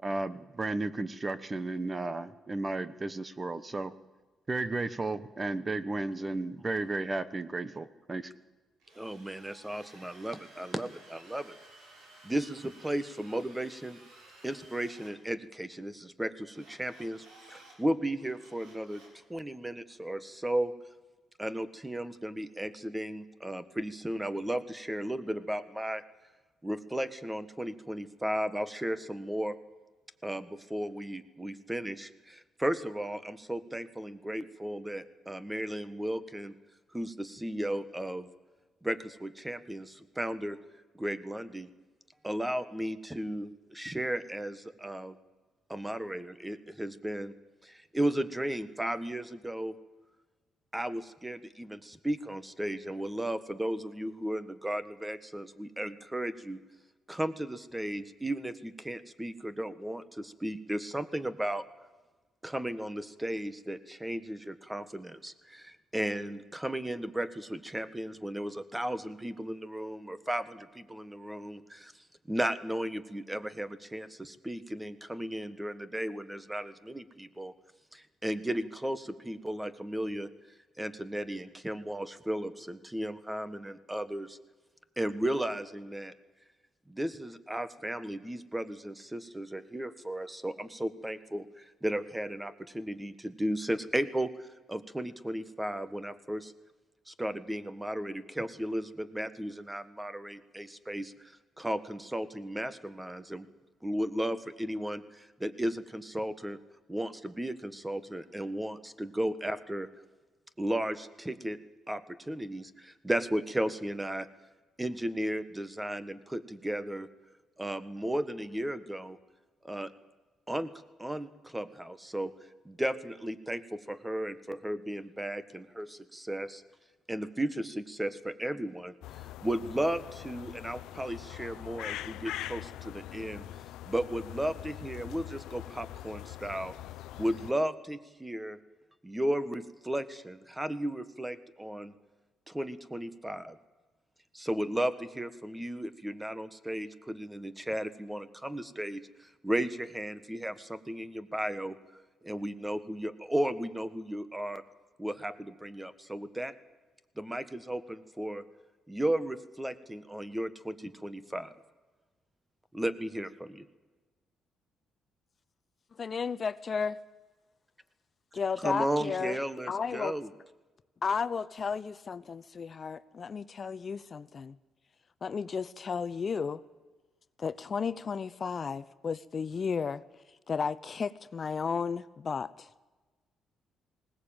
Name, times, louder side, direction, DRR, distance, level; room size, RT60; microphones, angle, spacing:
voice 1, 0.0-3.9 4.5-8.3, right 2 dB, 25° right, 14 dB, 1.2 m, -33 dB
Drill, 8.8-15.1 16.5-17.8 18.1-19.2, right 2 dB, 90° right, 7.2 m, -56 dB
voice 2, 9.0-11.6 12.2-14.0 14.4-19.0 19.3-20.7 21.4-26.0 26.6-29.6 30.2-36.5 36.9-38.3 38.8-40.6 40.9-41.7 42.2-45.2 45.7-47.3 47.6-49.7 50.7-56.6 57.1-61.6 62.4-71.9 72.3-77.5 77.9-80.3 80.8-84.4 85.0-86.1 86.9-96.5 97.1-103.5 103.8-106.6 106.9-109.9 110.6-111.6 111.9-114.3 114.8-117.1 117.6-119.2 119.6-119.9 120.5-120.7 121.0-122.3 122.6-126.6 127.1-128.9 129.4-133.4 133.9-136.7 137.2-138.6 139.0-141.9 142.5-143.6 144.3-151.7 152.2-154.6 155.0-156.5 157.2-158.4 158.9-161.5 162.7-163.6 168.6-170.3, right 1 dB, 10° right, 14 dB, 1.4 m, -35 dB
sound 1, 129.0-137.5, left 14 dB, 90° left, 0.6 m, -43 dB
voice 3, 166.0-167.0 168.3-169.4 169.7-170.1 171.0-174.5 175.2-176.6 177.4-180.0 180.5-182.7, left 5 dB, 40° left, 14 dB, 0.7 m, -33 dB
20.0 x 17.5 x 8.9 m, 1.2 s
cardioid pair, 90°, 0 cm